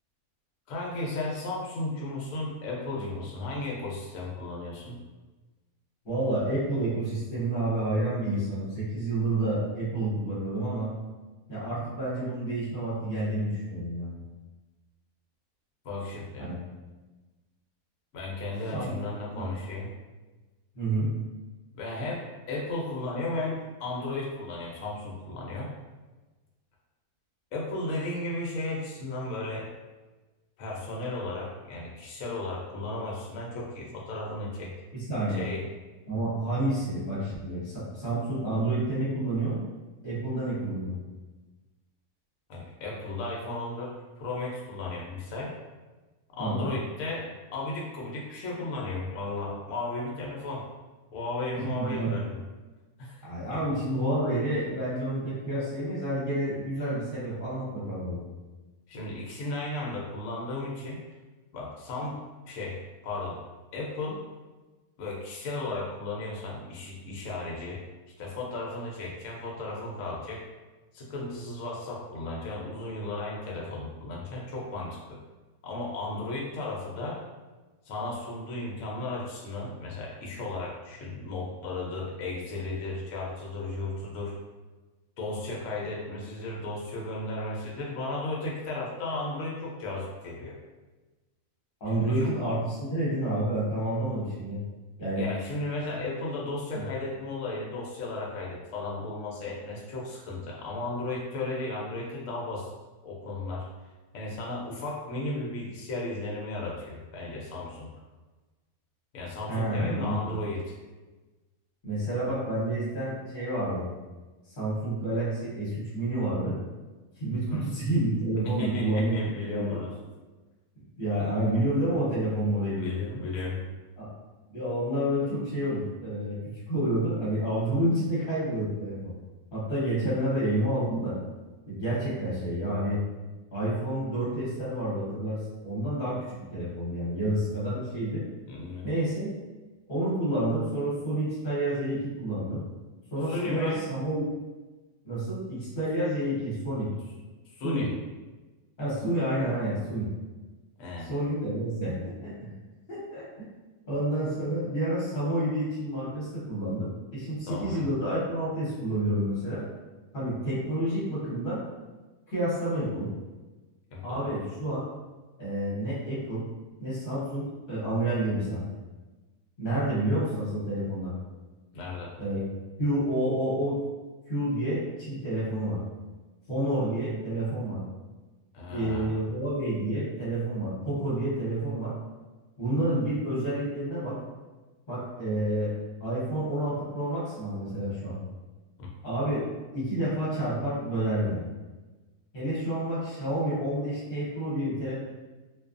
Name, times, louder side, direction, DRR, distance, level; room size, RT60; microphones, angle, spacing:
voice 1, 0.7-5.0 15.8-16.5 18.1-19.9 21.7-25.7 27.5-29.7 30.6-34.8 35.3-35.7 42.5-45.6 46.3-50.7 51.1-52.4 53.0-53.6 58.9-61.0 61.5-62.2 62.4-63.4 63.7-64.2 65.0-67.8 68.2-70.4 70.9-75.2 75.6-77.2 77.8-84.4 85.2-90.6 91.9-92.3 95.2-102.7 103.0-103.7 104.1-108.0 109.1-110.7 117.5-117.6 118.4-119.9 122.8-123.7 138.5-138.9 143.3-143.8 147.5-147.9 150.8-151.1 157.5-157.8 163.9-164.3 171.7-172.1 178.5-179.2 188.8-188.9, left 2 dB, 70° left, -3 dB, 0.8 m, -35 dB
voice 2, 6.0-10.9 11.5-14.1 16.4-16.6 18.7-18.9 19.3-19.5 20.7-21.1 34.9-35.4 36.1-39.6 40.0-40.9 46.4-46.7 51.6-52.1 53.2-58.2 91.8-94.6 95.0-95.3 96.7-96.8 109.5-110.4 111.8-113.9 114.6-116.6 117.2-119.1 119.5-119.8 121.0-122.9 124.0-124.1 124.5-129.1 129.5-131.2 131.7-133.0 133.5-138.2 138.8-139.3 139.9-142.6 143.1-144.2 145.0-146.9 147.6-147.9 148.8-150.1 151.0-152.6 152.9-153.2 153.9-159.7 160.1-161.6 162.3-163.1 164.0-164.8 165.4-166.5 166.8-168.6 169.6-171.1 172.2-172.4 172.8-173.8 174.3-175.8 176.5-177.8 178.7-181.9 182.6-184.2 184.9-185.7 186.0-188.2 189.0-189.5 189.7-191.5 192.3-194.9, right 1 dB, 45° left, -8 dB, 1.0 m, -29 dB
2.5 x 2.3 x 2.4 m, 1.2 s
omnidirectional pair, 1.5 m